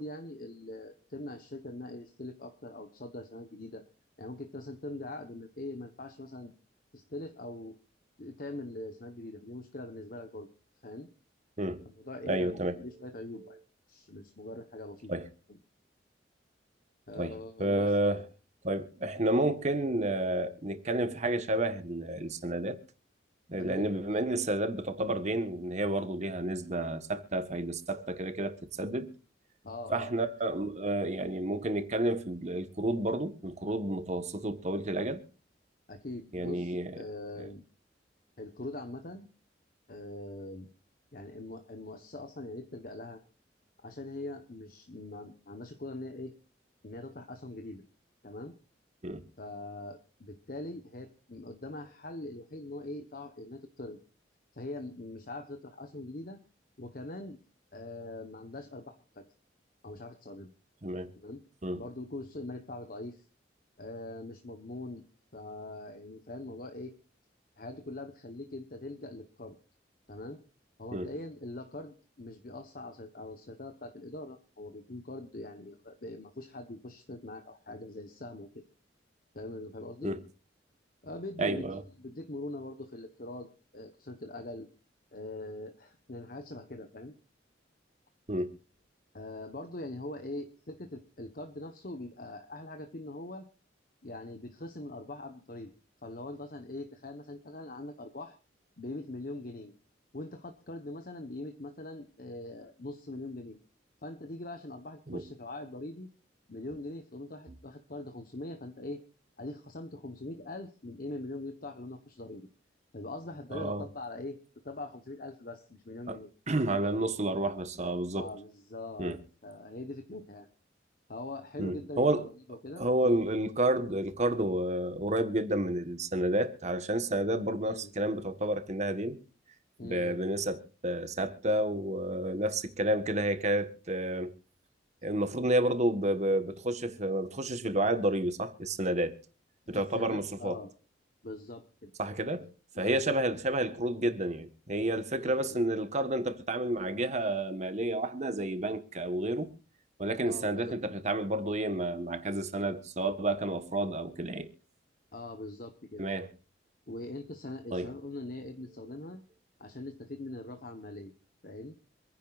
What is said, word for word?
يعني ال تمنع الشركة إنها إيه تستلف أكتر أو تصدّر سمات جديدة، يعني ممكن أنت مثلًا تمضي عقد إنك إيه ما ينفعش مثلًا تستلف أو ت تعمل سمات جديدة، فدي مشكلة بالنسبة لك برضه، فاهم؟ إمم. فالموضوع إيه أيوه تمام. ليه شوية عيوب يعني، مش مش مجرد حاجة بسيطة طيب. يعني. طيب آآ بس. آه، طيب إحنا ممكن آه، نتكلم في حاجة شبه ال- السندات، لأن تمام. بما إن السندات بتعتبر دين وإن هي برضه ليها نسبة ثابتة، فايدة ثابتة كده كده بتتسدد. آه، آه. فإحنا آه، يعني ممكن نتكلم في ال- القروض برضه، القروض متوسطة وطويلة الأجل. أكيد. بُص، يعني آآ القروض عامةً، آآ يعني الم المؤسسة أصلًا يعني ليه بتلجأ لها؟ عشان هي مش ما ما عندهاش القدرة إن هي إيه، إن هي تطرح أسهم جديدة، تمام؟ مم. فبالتالي هي قدامها حل الوحيد ان هو ايه تعرف انها تقترض، فهي م- مش عارفه تطرح اسهم جديده، وكمان آه ما عندهاش ارباح مكتسبه او مش عارفه تصرفها، تمام. تمام. مم. برضه يكون السوق المالي بتاعها ضعيف، آه مش مضمون، ف يعني فاهم الموضوع ايه. الحاجات دي كلها بتخليك انت تلجأ للقرض، تمام. هو مم. مبدئيا القرض مش بيأثر على السيط- على السيطره بتاعت الاداره، هو بيكون قرض يعني ب- ب- ما فيهوش حد يخش يشترك معاك او حاجه زي السهم وكده، فاهم فاهم قصدي؟ مم. آه بيدي بيديك أيوه. بيديك مرونه برضه في الاقتراض، آه، قصيره الاجل، آه يعني حاجات شبه كده، فاهم. مم. آه برضه يعني هو ايه فكره ال- القرض نفسه بيبقى احلى حاجه فيه ان هو يعني بيتخصم من الارباح قبل الضريبه، فلو انت مثلا ايه تخيل مثلا انت مثلا عندك ارباح بقيمه مليون جنيه، وانت خدت قرض مثلا بقيمه مثلا آه نص مليون جنيه، فانت تيجي بقى عشان ارباحك تخش في العائد الضريبي مليون جنيه، فتقوم انت واحد واخد قرض خمسمية، فانت ايه اديك خصمت خمسمية الف من ايه من المليون جنيه بتاعك اللي هم يخش ضريبه، فيبقى اصبح الضريبه آه. تطبق على ايه؟ تطبق على خمسمية الف بس مش مليون جنيه. على النص الأرواح بس، اه اه بالظبط. بالظبط، مم. فهي دي فكرتها يعني. فهو حلو مم. جدا هو ال- كضريبه وكده. هو ال- الكارد الكارد هو قريب جدا من السندات، علشان السندات برضه نفس مم. الكلام بتعتبر كأنها دين ب- مم. بنسب آه، ثابتة، ونفس الكلام كده هي كانت آه، المفروض ان هي برضه ب- ب- بتخش في ما بتخشش في الوعاء الضريبي، صح؟ السندات بس هي بتعتبر لا مصروفات، اه بالظبط كده. صح كده؟ فهي بالظبط شبه كده. شبه القروض جدا يعني. هي الفكرة بس مم. ان القرض انت بتتعامل مع جهة مالية واحدة زي بنك او غيره، ولكن اه السندات انت بالظبط. بتتعامل برضه ايه مع مع كذا سند، سواء بقى كانوا افراد او كده يعني. اه بالظبط كده. تمام. وانت السنة السنة طيب. قلنا ان هي ايه بنستخدمها عشان نستفيد من الرافعة المالية، فاهم.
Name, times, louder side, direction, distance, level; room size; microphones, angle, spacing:
voice 1, 0.0-3.8 4.2-6.5 6.9-7.8 8.2-10.5 10.8-11.1 11.8-13.6 13.9-15.1 17.1-17.9 23.6-23.9 29.6-30.2 35.9-37.6 38.4-39.3 39.9-40.7 41.1-43.2 43.8-46.3 46.8-47.8 48.2-48.5 49.4-54.0 54.5-56.4 56.8-57.4 57.7-59.2 59.8-60.5 61.1-61.4 61.7-63.3 63.8-65.0 65.3-66.9 67.6-69.6 70.1-70.4 70.8-78.6 79.3-80.2 81.0-81.7 82.0-84.7 85.1-87.1 89.1-93.4 94.0-95.7 96.0-98.4 98.8-99.7 100.1-103.6 104.0-106.1 106.5-109.0 109.4-112.5 112.9-114.4 114.6-116.3 118.1-120.5 121.1-123.2 127.7-127.9 129.8-130.2 139.7-140.7 141.2-141.9 142.7-143.1 145.2-145.6 150.2-150.8 155.1-156.0 156.9-159.2 159.6-161.1 161.4-161.7, left 2 dB, 50° left, 1.1 m, -42 dB
voice 2, 12.3-12.7 15.1-15.3 17.2-18.2 18.6-22.8 23.5-29.1 29.9-35.2 36.3-37.0 37.4-37.5 49.0-49.2 60.8-61.1 61.6-61.8 70.9-71.1 80.0-80.2 81.4-81.8 88.3-88.5 105.1-105.2 113.5-113.9 116.1-116.2 116.5-118.3 119.0-119.2 121.6-122.2 122.8-129.2 129.8-134.3 135.0-139.1 139.7-140.6 142.0-142.5 142.8-149.5 150.0-154.5 156.0-156.3 157.7-157.9, right 1 dB, 40° right, 1.4 m, -30 dB
26.5 x 10.5 x 2.5 m
head